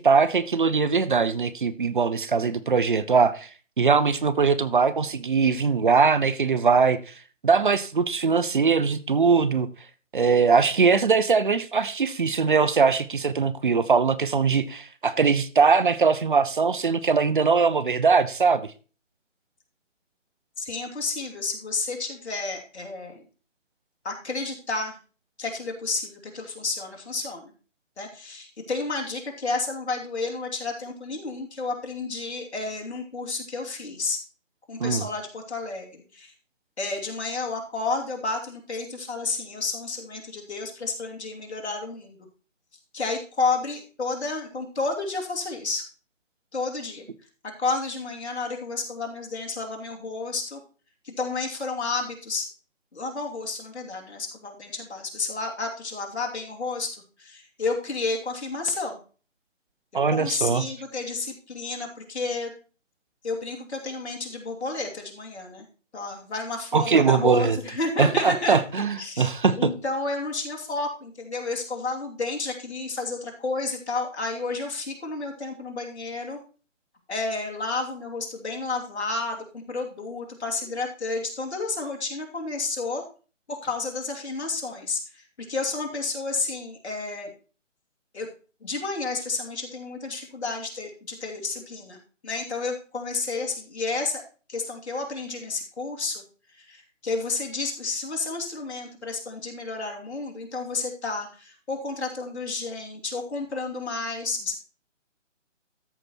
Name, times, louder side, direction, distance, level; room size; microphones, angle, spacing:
voice 1, 0.0-3.5 3.8-7.0 7.4-9.7 10.1-18.7 34.8-35.1 59.9-60.6 66.7-67.6 68.0-69.7, right 5 dB, 40° right, 0.6 m, -21 dB
voice 2, 20.6-23.2 24.0-25.0 25.4-27.5 28.0-34.2 34.7-36.3 36.8-42.2 42.9-45.8 46.5-47.1 47.6-50.6 51.0-52.5 52.9-59.0 60.1-62.5 63.2-65.7 65.9-68.6 69.0-69.3 69.6-76.4 77.1-83.0 83.5-87.3 88.1-88.3 88.6-92.0 92.2-94.2 94.5-96.2 96.6-104.5, left 3 dB, 60° left, 2.7 m, -31 dB
13.5 x 4.8 x 4.4 m
figure-of-eight pair, 155°, 38 cm